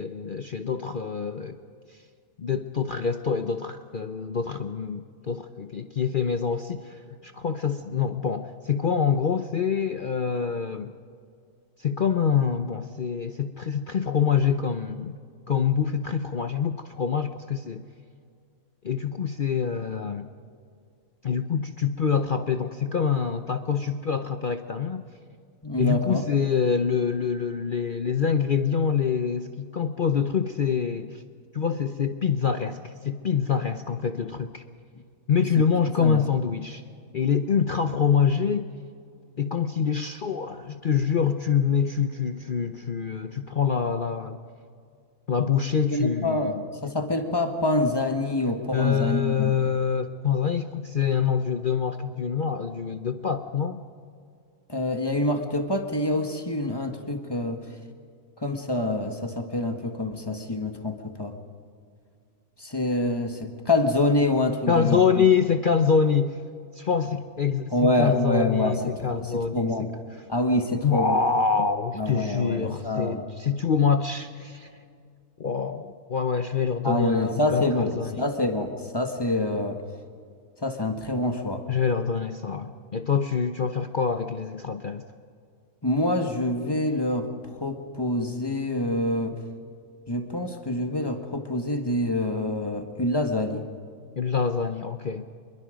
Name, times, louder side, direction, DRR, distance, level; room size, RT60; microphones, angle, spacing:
voice 1, 0.0-1.6 2.4-10.9 11.8-15.1 15.5-17.8 18.8-20.3 21.2-25.0 25.8-31.2 31.5-34.6 35.3-36.8 37.1-38.7 39.4-44.4 45.3-46.7 48.7-53.8 64.7-66.4 66.7-69.7 70.1-70.2 70.8-74.7 75.4-78.3 81.7-85.1 94.2-95.3, left 6 dB, 45° left, 8 dB, 0.8 m, -25 dB
voice 2, 25.6-26.2 36.0-36.2 45.9-49.6 54.7-57.6 58.4-61.3 62.6-65.2 67.7-69.9 70.3-71.2 72.0-73.2 76.8-79.8 80.6-81.6 85.8-87.3 87.6-89.4 90.1-93.7, left 1 dB, 15° left, 5 dB, 1.7 m, -26 dB
26.0 x 22.0 x 5.2 m, 2.3 s
omnidirectional pair, 1.5 m